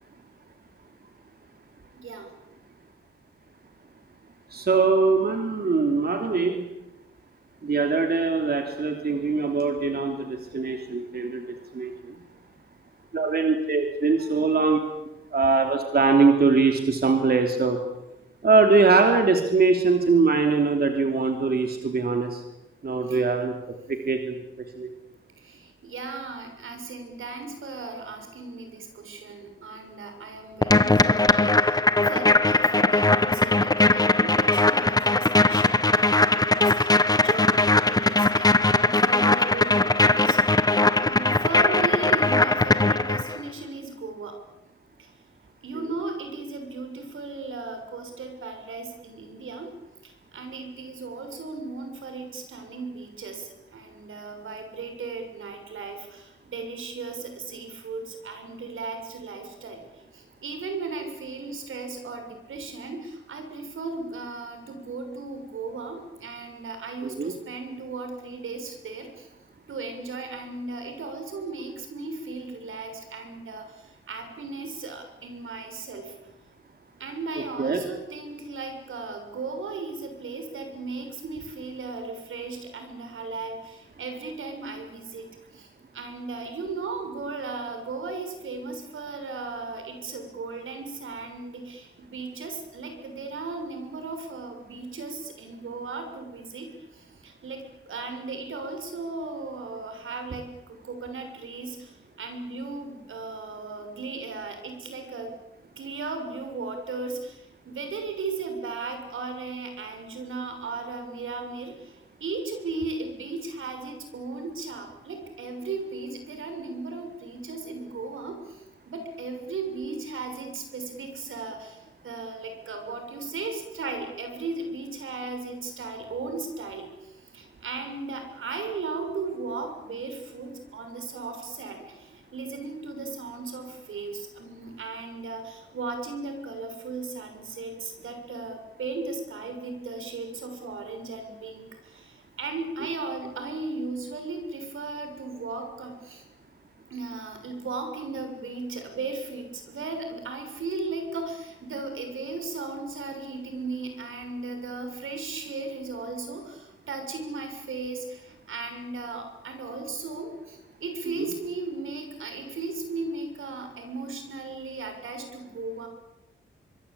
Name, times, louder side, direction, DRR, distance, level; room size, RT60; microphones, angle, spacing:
voice 1, 2.0-2.3 14.1-14.4 23.1-23.3 25.4-40.5 41.0-44.4 45.0-45.1 45.6-49.8 50.0-59.8 60.1-69.3 69.7-76.1 77.0-85.3 85.5-105.3 105.8-111.9 112.2-118.6 118.9-146.2 146.9-165.9, right 3 dB, 85° right, 6 dB, 6.5 m, -36 dB
voice 2, 4.5-6.7 7.6-12.1 13.1-14.8 15.3-17.8 18.4-22.4 22.8-23.5 23.9-24.4 24.8-24.9 45.7-45.8 67.0-67.3 77.6-77.8, right 4 dB, 50° right, 5 dB, 3.2 m, -22 dB
sound 1, 30.6-43.4, left 2 dB, 20° left, 1.2 m, -20 dB
25.5 x 22.5 x 8.7 m, 0.88 s
cardioid pair, 80°, 20 cm